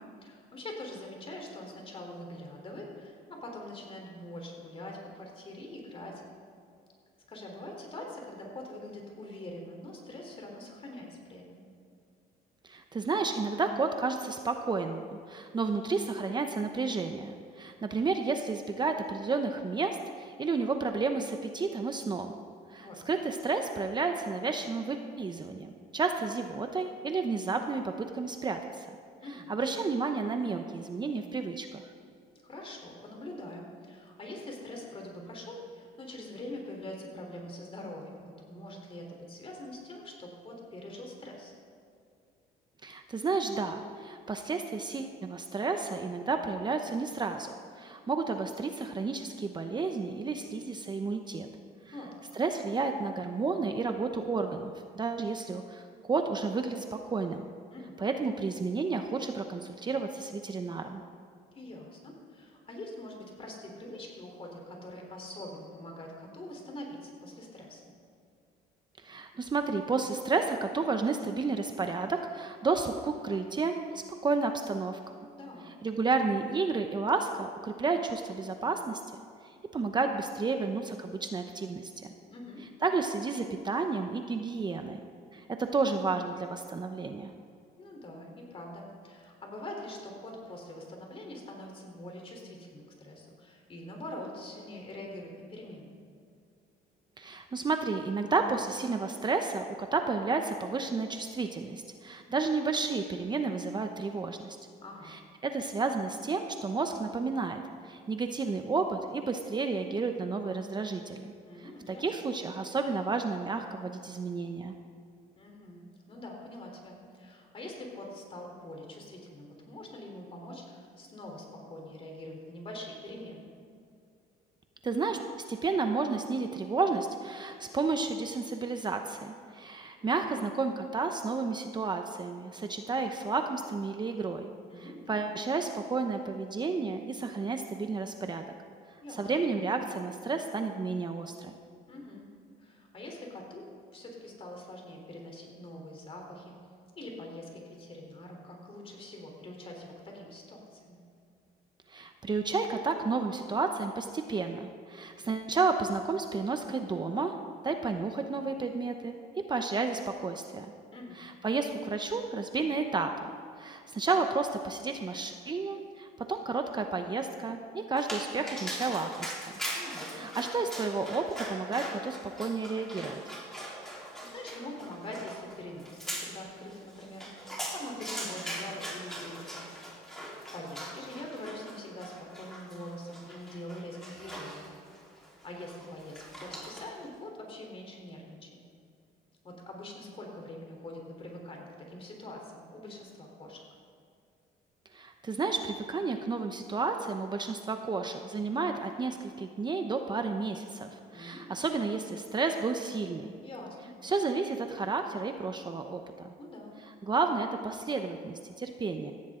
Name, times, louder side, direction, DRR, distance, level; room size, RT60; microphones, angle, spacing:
voice 1, 0.0-6.2 7.3-11.6 22.8-23.0 29.2-29.5 32.4-41.5 51.9-52.1 57.7-57.9 61.5-67.9 75.4-75.7 82.3-82.6 87.8-95.9 104.8-105.1 111.4-112.3 115.4-123.5 134.7-135.3 139.0-139.3 141.9-142.3 142.6-146.5 147.0-151.0 160.9-161.2 169.7-170.2 173.8-177.3 177.7-179.7 180.1-180.3 180.5-184.7 185.4-188.6 189.4-193.6 201.1-201.6 203.4-203.9 206.4-206.8, left 1 dB, 35° left, 1 dB, 3.7 m, -44 dB
voice 2, 12.6-22.3 22.7-29.0 29.5-31.8 42.8-51.5 51.9-52.0 52.3-57.4 58.0-61.0 69.0-75.0 75.6-79.0 79.4-82.1 82.8-85.0 85.3-87.3 97.2-104.6 105.1-111.3 111.6-114.7 124.8-125.2 125.5-134.5 134.8-138.5 138.9-141.5 151.9-157.4 157.6-159.2 159.5-160.7 161.2-163.1 163.6-169.3 170.1-171.2 171.5-173.2 194.9-203.3 204.0-206.3 207.0-209.1, right 4 dB, 25° right, 6 dB, 0.8 m, -31 dB
Dog, 168.0-187.0, equal, ahead, 3.8 m, -41 dB
17.5 x 15.0 x 3.8 m, 2.4 s
cardioid pair, 110°, 17 cm